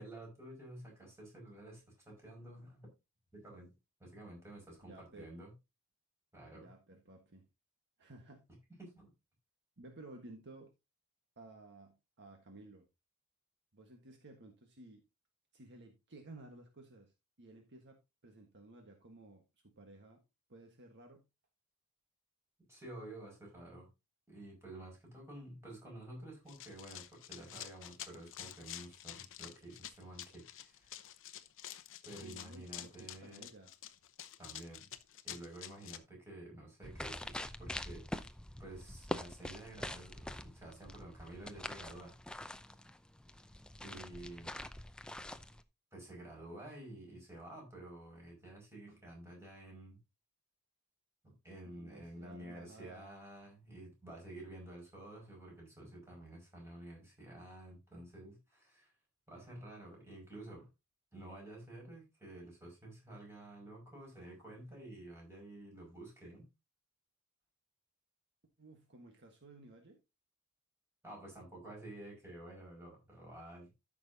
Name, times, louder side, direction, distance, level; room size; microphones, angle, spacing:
voice 1, 0.0-2.9 3.3-3.7 4.0-5.5 6.3-6.7 8.8-9.1 22.7-23.9 24.3-31.2 32.0-33.4 34.4-34.9 35.2-38.1 38.6-42.1 43.8-44.5 45.9-50.0 51.2-58.9 59.3-60.7 61.1-66.5 71.0-73.7, right 1 dB, 10° right, 5.7 m, -51 dB
voice 2, 4.8-5.3 6.5-7.4 8.0-8.4 9.8-10.7 11.4-12.9 13.7-15.0 15.5-17.1 17.4-20.2 20.5-21.2 32.2-33.7 43.9-44.1 51.6-53.1 68.6-70.0, right 2 dB, 50° right, 1.5 m, -55 dB
Run, 26.5-36.0, left 12 dB, 60° left, 0.8 m, -49 dB
sound 1, 36.8-45.6, left 1 dB, 5° left, 0.5 m, -45 dB
13.5 x 6.2 x 2.8 m
head